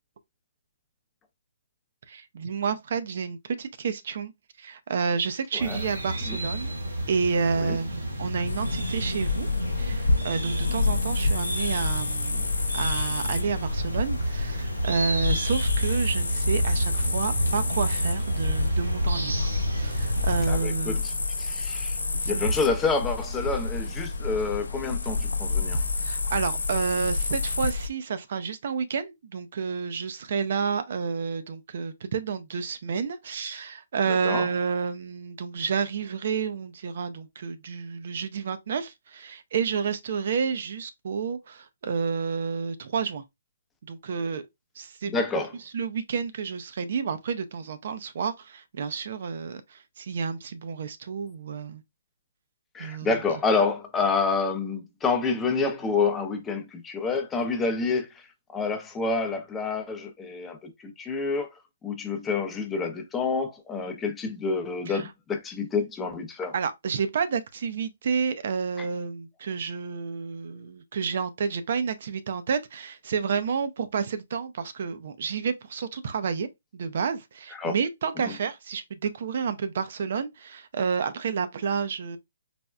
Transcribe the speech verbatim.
Dis-moi, Fred, j'ai une petite question. Euh, je sais que tu vis à Ouais, Barcelone et euh, oui, on a une entité chez vous. Euh, donc, de temps en temps, je suis amenée à, à aller à Barcelone. Euh, sauf que je ne sais à chaque fois pas quoi faire de, de mon temps libre. ah bah Euh, écoute, il y a plein de choses à faire à Barcelone. Et juste, euh, combien de temps tu comptes venir? alors, euh, cette fois-ci, ça sera juste un week-end. Donc, euh, je serai là euh, donc, euh, peut-être dans deux semaines. D'accord. Euh, donc j'arriverai, on dira donc euh, du, le jeudi vingt-neuf et je resterai jusqu'au euh, trois juin. Donc euh, c'est D'accord. plus le week-end que je serai libre. Après, de temps en temps, le soir, bien sûr, euh, s'il y a un petit bon resto ou euh, euh, D'accord. voilà. Alors, euh, tu as envie de venir pour un week-end culturel, tu as envie d'allier à la fois la plage et un peu de culture, ou tu veux faire juste de la détente, euh, quel type de, d'a- d'activité tu as envie de faire? Alors, j'ai pas d'activité euh, que je que j'ai en tête. J'ai pas une activité en tête. C'est vraiment pour passer le temps parce que bon, j'y vais pour surtout travailler de base. D'accord. Mais tant qu'à Mhm. faire, si je peux découvrir un peu Barcelone, euh, après la plage.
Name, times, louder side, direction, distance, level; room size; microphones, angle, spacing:
voice 1, 2.1-4.3 4.6-6.7 7.1-19.5 19.7-21.0 22.1-22.5 25.7-43.2 43.9-44.4 44.8-45.2 45.7-51.8 52.8-53.1 64.9-65.1 66.5-82.2, right 6 dB, 60° right, 0.5 m, -30 dB
sound 1, 5.6-20.6, right 1 dB, 85° right, 1.2 m, -30 dB
sound 2, 8.5-27.9, left 3 dB, 85° left, 0.5 m, -29 dB
voice 2, 20.5-21.1 21.4-22.0 22.3-25.9 34.2-34.5 45.1-45.6 52.7-58.2 58.5-61.5 61.8-66.5 68.8-68.9 77.6-77.7 78.2-78.3, left 4 dB, 15° left, 0.6 m, -28 dB
4.1 x 2.2 x 2.2 m
hypercardioid pair, 145°, 0 cm